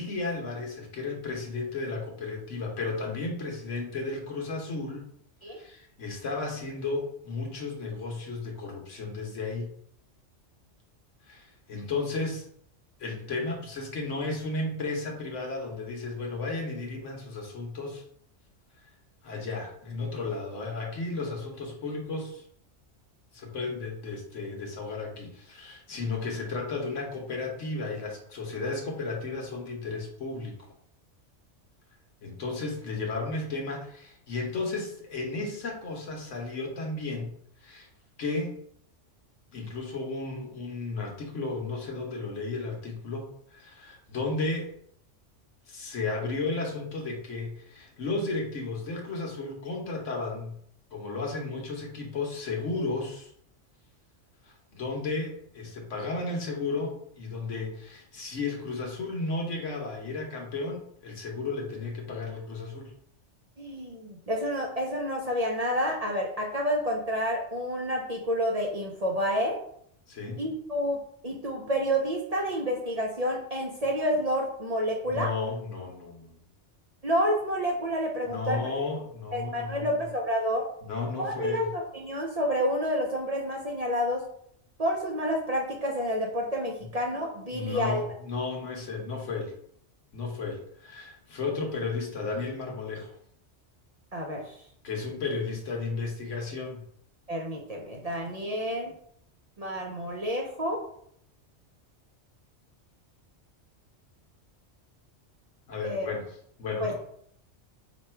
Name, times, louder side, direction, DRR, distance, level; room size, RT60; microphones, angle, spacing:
voice 1, 0.0-5.0 5.5-9.8 11.3-12.5 13.0-18.0 19.2-22.4 23.3-30.6 32.2-37.9 38.2-38.6 39.5-44.7 45.7-50.6 50.9-53.3 54.4-62.9 70.1-70.4 75.1-76.3 78.2-79.9 80.8-81.7 87.5-89.5 90.1-93.2 94.8-96.8 105.7-106.9, left 3 dB, 85° left, 0 dB, 1.4 m, -34 dB
voice 2, 63.6-69.6 70.4-71.0 71.2-75.3 77.0-78.6 79.3-80.7 81.2-84.2 84.8-88.0 94.1-94.6 97.3-98.9 99.6-100.8 105.8-106.1 106.8-106.9, equal, 45° right, 0 dB, 0.5 m, -29 dB
5.0 x 2.3 x 4.4 m, 0.68 s
omnidirectional pair, 1.2 m